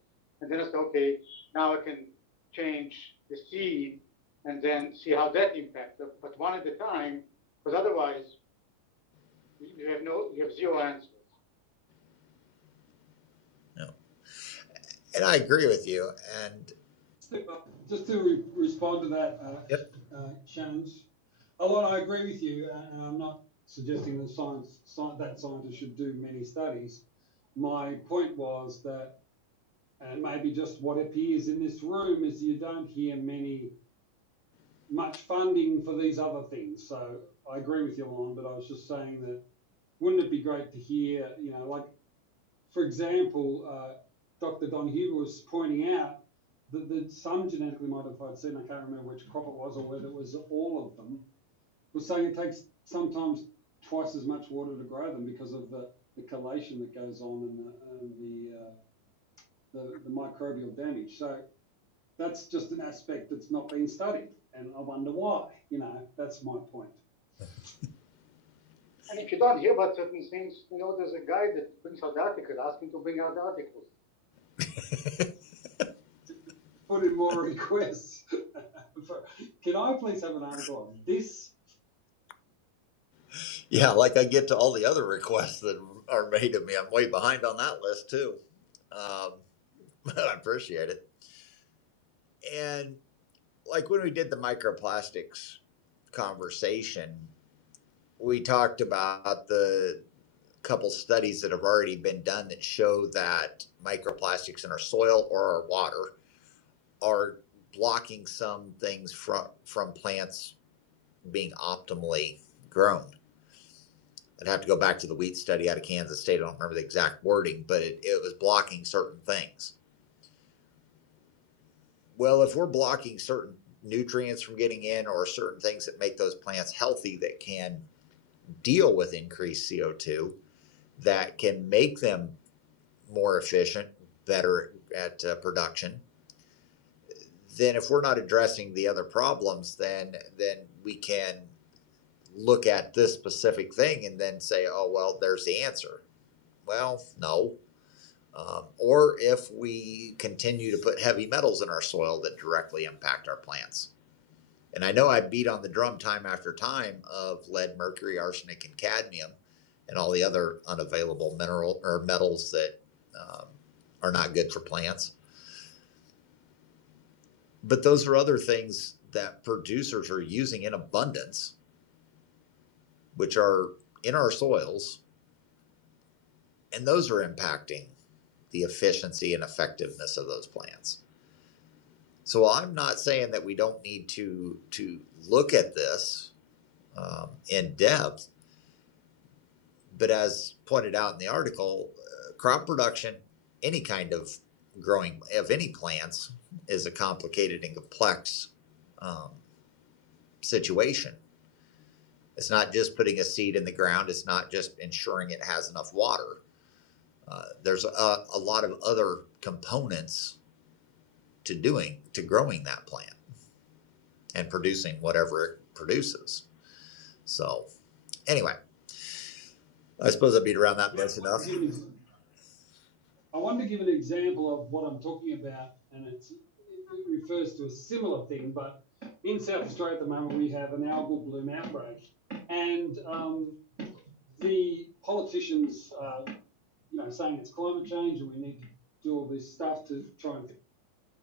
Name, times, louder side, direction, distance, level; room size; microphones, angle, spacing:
voice 1, 0.4-2.0 2.5-3.9 4.4-6.1 6.4-7.2 7.7-8.2 9.6-11.0 69.1-73.5, left 3 dB, 65° left, 2.4 m, -30 dB
voice 2, 14.3-16.6 19.7-19.8 69.1-69.2 74.6-75.3 75.8-75.9 80.6-80.7 83.3-88.4 88.9-89.3 90.1-91.0 91.3-91.4 92.4-93.0 93.7-95.6 96.1-97.3 98.2-100.0 100.6-103.5 103.8-106.1 107.0-107.3 107.7-110.5 111.2-112.3 112.7-113.0 114.4-119.7 122.2-123.5 123.8-127.8 128.5-130.3 131.0-132.3 133.1-133.9 134.3-136.0 137.2-141.5 142.3-146.0 146.7-147.5 148.0-153.9 154.7-159.3 159.9-162.7 163.1-163.5 164.0-165.8 167.6-171.5 173.2-173.7 174.0-175.0 176.7-177.9 178.5-181.0 182.3-186.3 187.0-188.3 189.9-193.2 193.6-194.4 194.8-198.5 199.0-199.4 200.4-201.2 202.4-206.4 207.3-210.3 211.5-213.1 214.3-215.5 215.8-216.4 216.7-217.6 218.3-218.6 218.9-219.5 220.0-221.6, left 12 dB, 85° left, 2.4 m, -28 dB
voice 3, 17.3-19.8 20.1-21.0 21.6-23.3 23.7-27.0 27.6-29.1 30.0-33.7 34.9-39.4 40.0-41.8 42.7-44.0 44.4-46.1 46.7-51.2 51.9-52.6 52.9-53.4 53.8-55.9 56.3-58.8 59.7-61.4 62.2-66.9 67.4-67.7 76.9-81.5 220.9-221.1 221.4-222.0 223.3-226.4 226.7-228.7 229.0-233.5 233.8-233.9 234.4-236.4 236.9-238.7 239.0-240.5, right 2 dB, 50° right, 0.8 m, -33 dB
10.5 x 5.1 x 2.9 m
omnidirectional pair, 4.0 m